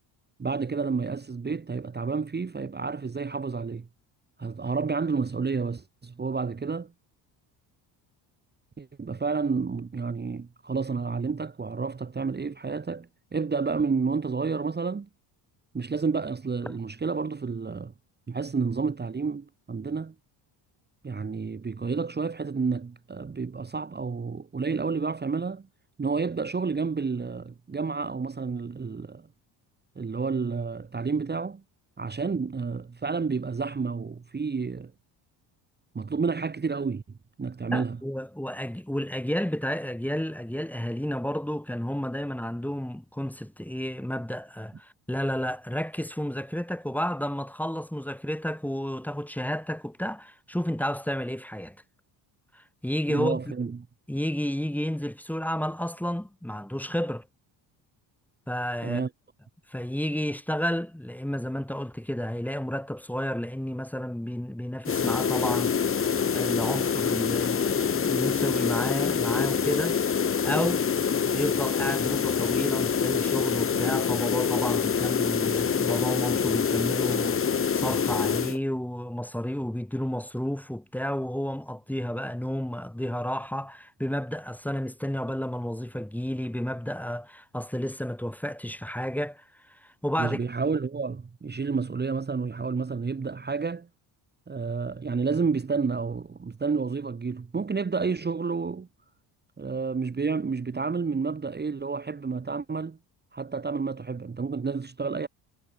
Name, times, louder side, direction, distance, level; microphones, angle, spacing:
voice 1, 0.4-3.9 4.4-6.9 8.8-15.1 15.7-17.9 18.3-20.1 21.0-25.7 26.0-29.3 29.9-31.6 32.0-34.9 35.9-37.0 37.4-38.0 53.1-53.8 58.8-59.1 90.2-93.9 94.5-98.9 99.6-103.0 103.3-105.3, right 5 dB, 20° right, 1.4 m, -30 dB
voice 2, 37.7-51.8 52.5-53.4 54.1-57.3 58.5-59.0 59.7-66.0 66.3-70.0 70.4-70.9 71.3-90.4, equal, 5° left, 1.8 m, -31 dB
sound 1, 64.8-78.6, left 7 dB, 30° left, 1.2 m, -26 dB
cardioid pair, 95°, 46 cm